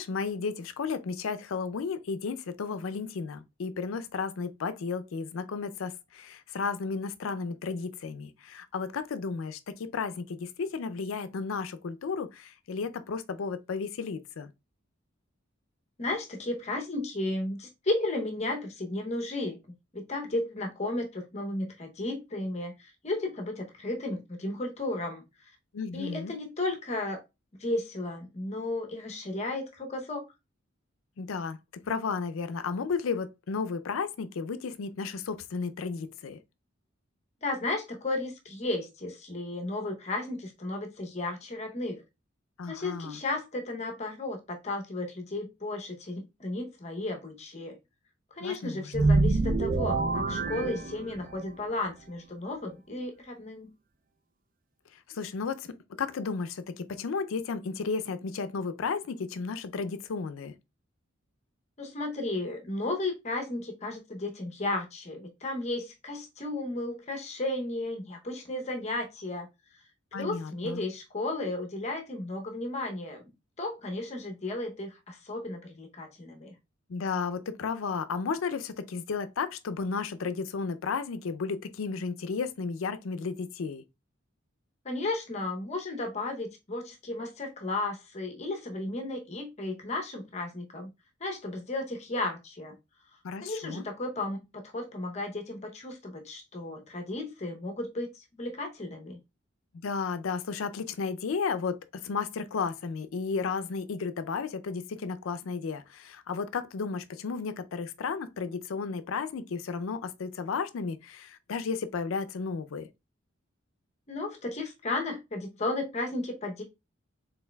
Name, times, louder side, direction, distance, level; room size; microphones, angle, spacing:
voice 1, 0.0-14.5 25.7-26.3 31.2-31.6 31.9-36.4 42.6-43.2 48.4-49.2 55.1-60.5 70.1-70.8 76.9-83.8 93.2-93.8 99.7-112.9, left 5 dB, 85° left, 0.4 m, -33 dB
voice 2, 16.0-19.6 19.9-25.5 25.9-27.2 27.6-30.3 37.4-42.0 42.7-47.8 48.3-53.7 61.8-69.5 70.1-73.2 73.6-76.5 84.8-90.9 91.2-92.7 93.4-99.2 114.1-116.6, left 2 dB, 35° left, 0.7 m, -34 dB
sound 1, 48.9-51.5, right 3 dB, 45° right, 0.4 m, -26 dB
4.4 x 3.9 x 2.2 m
head